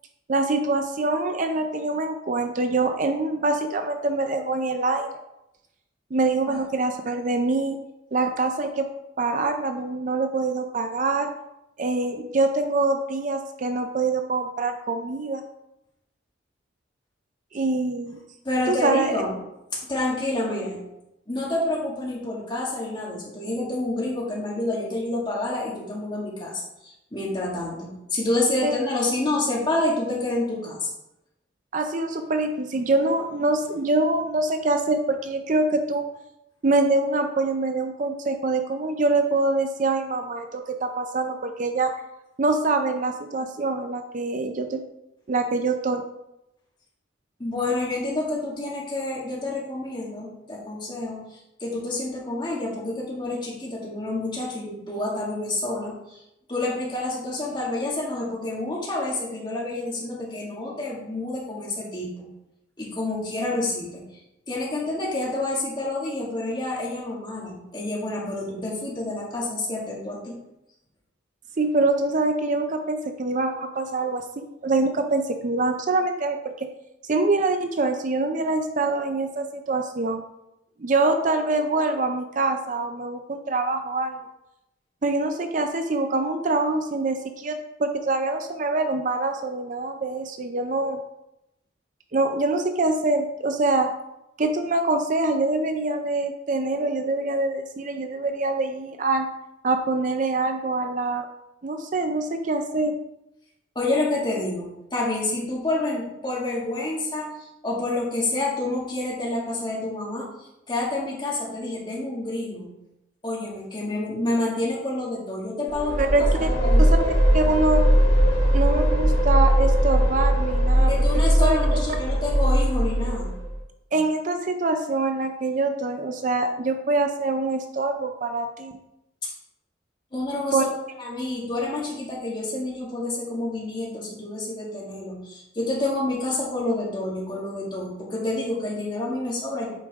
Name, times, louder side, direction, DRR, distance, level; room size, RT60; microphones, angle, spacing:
voice 1, 0.3-5.1 6.1-7.8 8.1-8.9 9.2-11.3 11.8-15.4 17.5-18.2 18.7-19.2 28.6-28.7 31.7-36.1 36.6-41.9 42.4-44.8 45.3-46.0 71.6-76.7 77.1-80.2 80.8-84.2 85.0-87.5 87.8-91.0 92.1-93.9 94.4-99.3 99.6-101.3 101.6-102.9 116.0-116.5 116.8-117.8 118.5-120.9 121.4-121.6 123.9-128.7 130.5-130.7, right 3 dB, 40° right, 6 dB, 0.5 m, -24 dB
voice 2, 18.4-19.4 19.7-20.8 21.3-30.9 47.4-51.2 51.6-56.2 56.5-62.3 62.8-64.0 64.5-70.4 103.8-110.3 110.7-112.7 113.2-116.1 116.5-116.9 120.9-123.3 129.2-129.3 130.1-130.7 131.0-139.7, left 2 dB, 25° left, -4 dB, 2.0 m, -28 dB
sound 1, 115.7-123.5, equal, 70° left, 2.4 m, -20 dB
8.5 x 4.9 x 3.5 m, 0.88 s
head